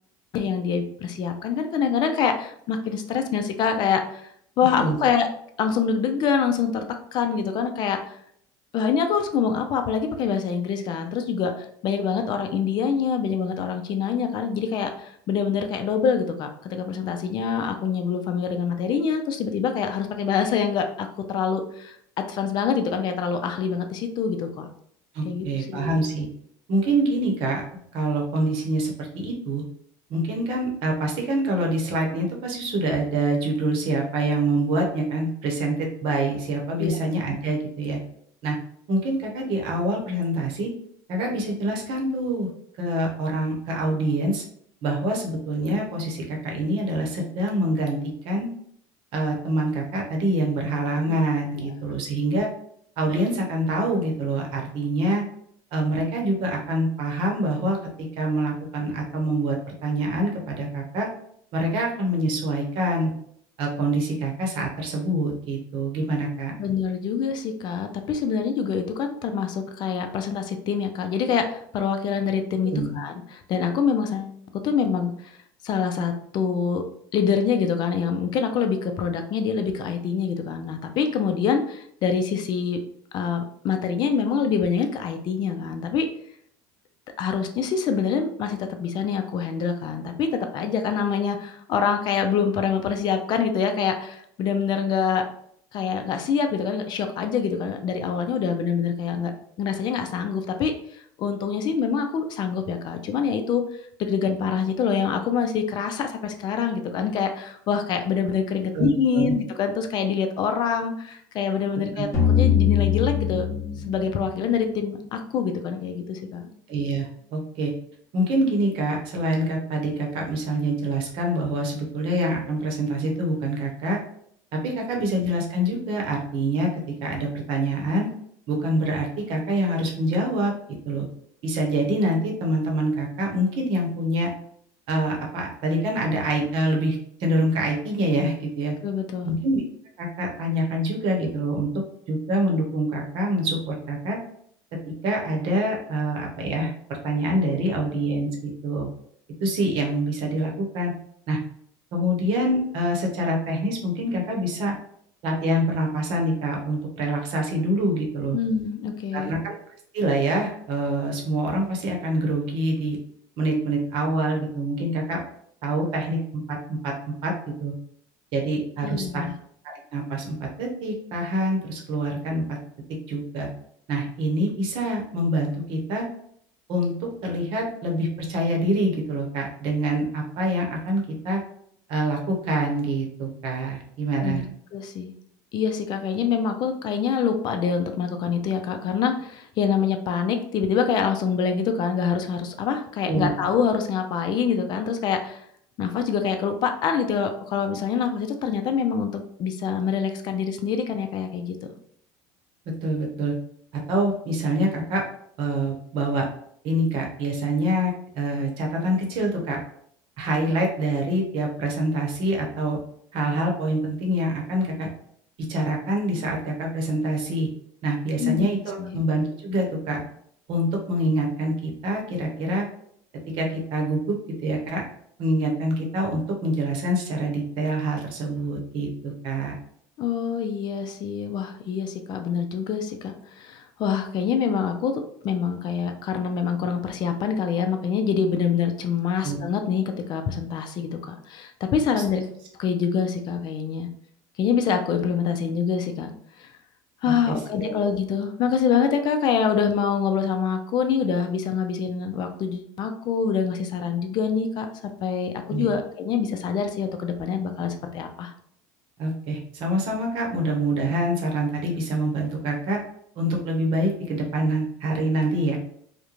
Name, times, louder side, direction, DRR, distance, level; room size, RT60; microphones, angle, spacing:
voice 1, 0.3-4.2 4.6-5.3 5.6-6.8 7.1-8.1 8.7-24.7 25.2-26.0 36.8-37.0 51.1-51.2 66.6-74.3 74.6-75.4 75.6-76.8 77.1-82.8 83.1-86.1 87.2-95.2 95.7-99.3 99.6-100.7 101.2-103.6 104.0-112.1 112.4-113.5 113.8-116.5 138.8-139.4 158.3-159.3 168.8-169.3 184.2-184.4 184.7-185.1 185.5-195.4 195.8-201.6 218.2-218.5 218.8-219.0 230.0-234.9 235.2-242.2 242.6-243.9 244.4-246.1 246.4-246.5 247.0-254.7 255.0-258.3, left 7 dB, 50° left, 6 dB, 0.4 m, -25 dB
voice 2, 25.1-26.3 26.7-27.6 27.9-29.6 30.1-38.0 38.4-38.6 38.9-40.7 41.1-42.5 42.8-44.4 44.8-48.5 49.1-52.5 53.0-55.2 55.7-61.1 61.5-63.1 63.6-66.5 72.6-73.0 108.7-109.3 111.9-112.1 116.7-117.7 118.1-124.0 124.5-128.1 128.5-130.5 130.8-131.1 131.4-134.3 134.9-138.7 139.2-139.6 140.0-141.7 142.1-144.2 144.7-148.9 149.4-150.9 151.3-151.4 151.9-154.7 155.2-158.4 159.1-159.6 159.9-163.0 163.4-165.2 165.6-166.2 166.5-167.3 167.6-167.7 168.3-169.2 169.9-172.6 173.1-173.5 173.9-176.1 176.7-181.4 181.9-184.4 193.0-193.3 202.7-203.3 203.7-205.0 205.4-206.3 206.6-209.6 210.2-212.8 213.1-214.9 215.4-217.5 217.8-220.0 220.5-222.6 223.3-224.2 224.4-224.9 225.2-229.6 239.2-239.4 247.3-247.7 255.5-255.7 259.0-262.8 263.2-265.6, right 1 dB, 65° right, 1 dB, 0.8 m, -25 dB
sound 1, 112.1-115.1, left 9 dB, 30° left, 0.9 m, -22 dB
2.4 x 2.1 x 3.0 m, 0.67 s
supercardioid pair, 105°, 10 cm